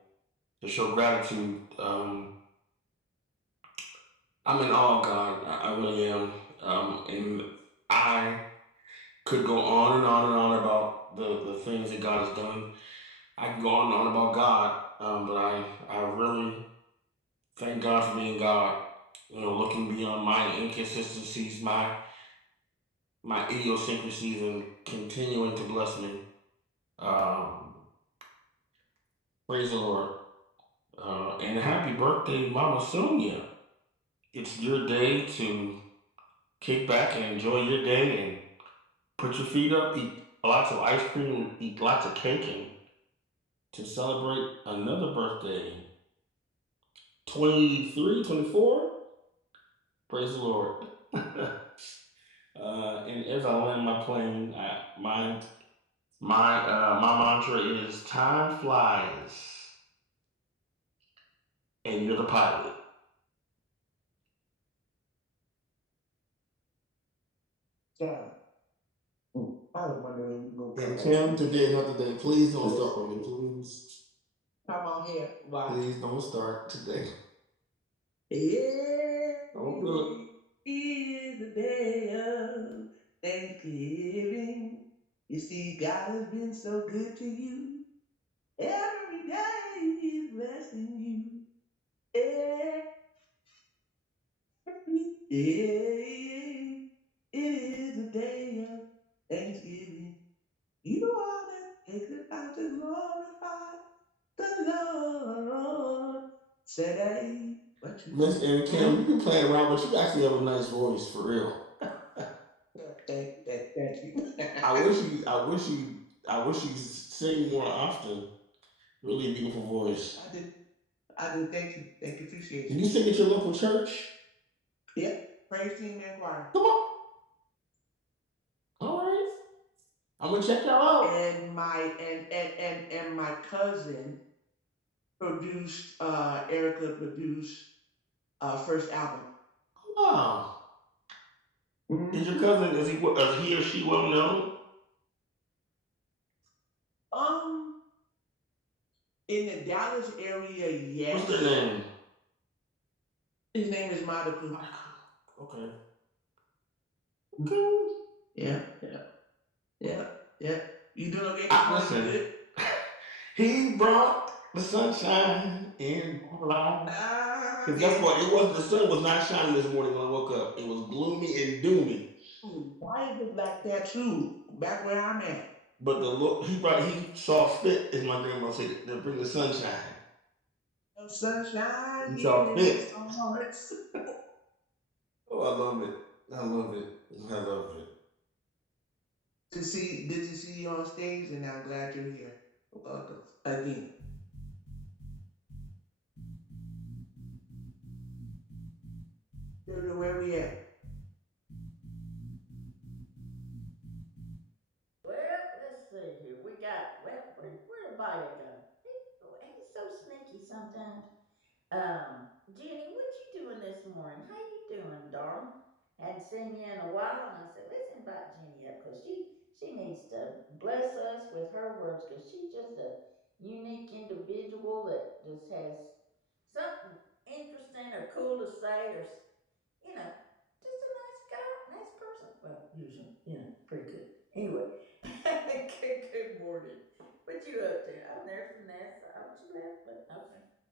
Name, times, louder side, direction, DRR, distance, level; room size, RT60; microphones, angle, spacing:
voice 1, 0.6-2.3 4.5-7.4 7.9-8.4 8.8-14.7 15.0-16.6 17.6-18.7 19.3-22.2 23.2-26.2 27.0-27.7 29.5-30.1 31.0-33.4 34.3-35.7 36.6-38.4 39.2-40.1 40.4-42.7 43.7-45.8 47.3-48.9 50.1-50.7 51.1-51.5 51.8-51.9 52.5-55.4 56.2-59.7 61.8-62.7 70.8-73.8 75.7-77.1 79.5-80.0 108.1-111.5 111.8-112.3 114.6-115.9 116.2-118.2 119.0-120.2 122.7-124.1 126.5-126.8 128.8-129.3 130.2-131.0 140.0-140.5 142.1-144.5 151.1-151.9 154.5-154.8 155.4-155.7 157.5-157.9 161.5-162.1 162.6-164.2 164.5-166.9 167.7-172.4 175.8-179.9 182.1-182.7 183.1-183.2 185.3-185.9 186.3-186.8 187.1-187.8, right 1 dB, 35° right, 0 dB, 0.5 m, -28 dB
voice 2, 69.7-71.6 72.6-73.2 74.7-75.7 78.3-80.3 80.7-82.9 83.2-84.8 85.3-87.8 88.6-91.4 92.1-92.8 94.9-96.8 97.3-98.8 99.3-100.1 100.8-103.8 104.4-106.2 106.7-107.6 107.8-108.2 108.7-109.2 112.8-114.6 120.2-120.5 121.2-122.7 125.0-125.1 125.5-126.5 131.0-134.2 135.2-137.6 138.4-139.2 141.9-142.4 147.1-147.7 149.3-151.4 153.5-154.5 157.4-157.5 158.3-158.6 158.9-159.0 159.8-160.0 160.4-160.6 161.0-162.2 166.9-168.1 172.4-175.4 181.0-183.7 189.5-192.3 192.8-193.0 193.4-193.8 199.7-200.5, equal, 30° left, -1 dB, 0.5 m, -34 dB
sound 1, 194.0-195.2 195.5-195.7 196.2-199.0 199.3-200.5 200.8-201.0 201.5-204.3, right 2 dB, 80° left, 0.8 m, -45 dB
voice 3, 205.0-208.6 208.8-209.0 209.2-211.0 211.7-215.5 216.0-219.2 219.6-222.9 223.4-225.7 226.5-226.9 227.3-229.1 229.8-230.1 230.6-234.0 234.3-234.6 235.0-236.8 237.3-240.4, right 2 dB, 85° right, -1 dB, 0.8 m, -39 dB
3.3 x 2.0 x 2.4 m, 0.78 s
head